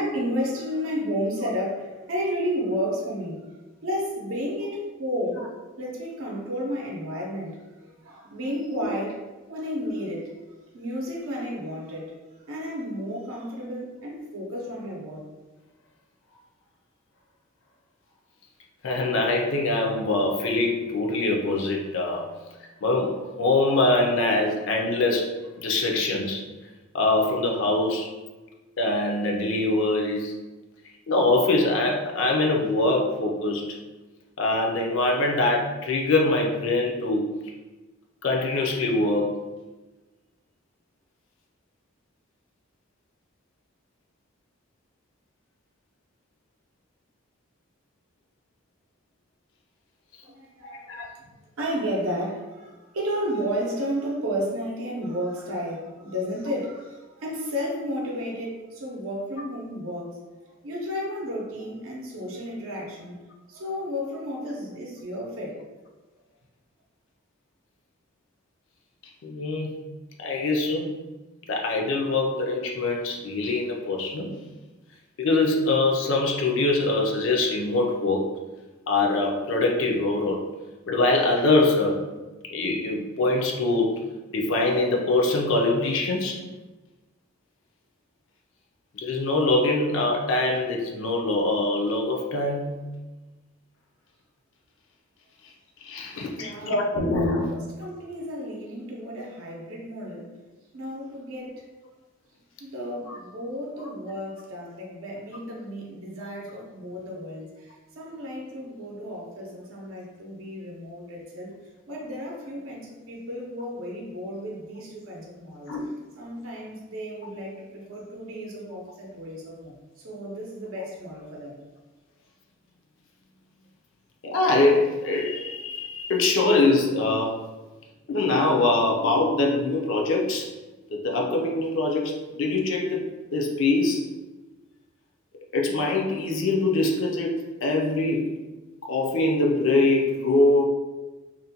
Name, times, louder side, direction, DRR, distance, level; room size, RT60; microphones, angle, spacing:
voice 1, 0.0-3.5 3.8-5.5 5.8-9.2 9.5-10.4 10.7-12.1 12.4-15.2 50.2-51.3 51.6-60.2 60.6-63.2 63.5-65.6 96.3-96.8 97.3-100.3 100.7-101.6 102.6-111.5 111.9-115.7 116.2-121.6, equal, 90° right, -2 dB, 0.6 m, -32 dB
voice 2, 18.8-22.3 22.8-26.4 26.9-28.1 28.8-30.3 31.1-33.8 34.4-37.3 38.2-39.3 50.6-51.1 69.2-69.8 70.2-70.9 71.5-74.3 75.2-78.3 78.9-80.4 80.9-82.0 82.4-84.0 84.3-86.4 88.9-92.8 95.8-97.5 103.1-103.2 115.7-115.9 124.2-127.4 128.1-130.5 130.9-134.1 135.5-138.4 138.8-140.7, left 2 dB, 65° left, 1 dB, 0.4 m, -23 dB
2.5 x 2.1 x 2.7 m, 1.2 s
head